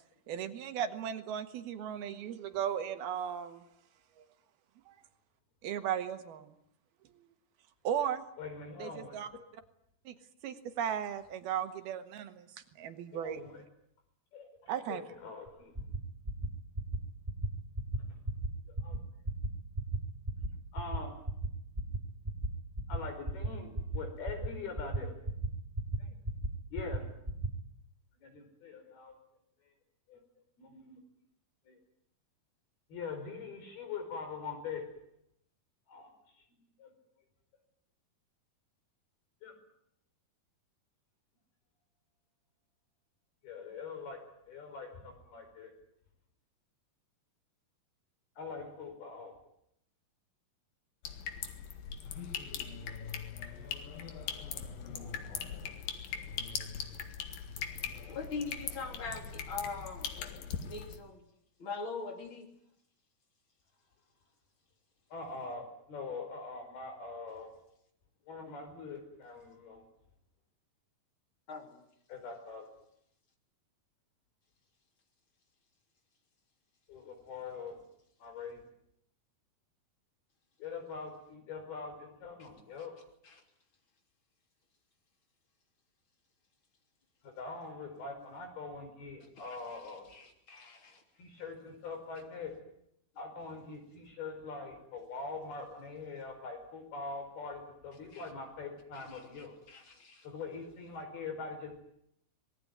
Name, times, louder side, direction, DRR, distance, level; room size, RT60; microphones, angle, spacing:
voice 1, 0.3-3.6 4.9-5.0 5.6-6.5 7.8-8.2 8.8-9.3 10.1-10.2 10.4-12.5 12.8-13.4 14.7-15.0, right 9 dB, 85° right, 8 dB, 3.5 m, -36 dB
voice 2, 8.4-9.4 13.1-13.6 14.3-14.5 14.9-15.7 18.8-19.0 20.7-21.1 22.9-25.1 26.0-26.1 26.7-27.0 28.2-29.1 30.1-30.2 30.6-31.0 31.7-31.8 32.9-34.9 35.9-36.1 36.8-36.9 39.4-39.5 43.4-44.2 44.5-45.7 48.4-49.4 54.8-55.7 65.1-67.5 68.3-69.8 72.1-72.7 76.9-77.8 78.2-78.6 80.6-82.9 87.2-90.1 91.2-92.6 93.2-99.5 100.2-101.8, left 4 dB, 85° left, 5 dB, 7.0 m, -43 dB
sound 1, 15.5-15.6 15.7-16.0 16.2-16.5 16.7-17.0 17.2-17.5 17.7-18.0 18.2-18.5 18.7-19.0 19.2-19.5 19.7-20.0 20.2-20.5 20.7-21.0 21.2-21.5 21.7-22.0 22.2-22.5 22.7-23.0 23.2-23.5 23.7-24.0 24.2-24.5 24.7-25.0 25.2-25.5 25.7-26.0 26.2-26.5 26.7-27.0 27.2-27.5, right 1 dB, 15° right, 2.0 m, -33 dB
sound 2, 51.0-61.0, left 7 dB, 70° left, 3.5 m, -40 dB
voice 3, 58.1-60.1 60.6-61.2 61.6-62.5 71.5-71.8 82.4-82.5 83.2-83.4 89.2-91.0 98.1-98.3 98.9-100.3, left 4 dB, 35° left, 4 dB, 3.7 m, -43 dB
25.0 x 20.0 x 9.6 m, 0.75 s
omnidirectional pair, 4.3 m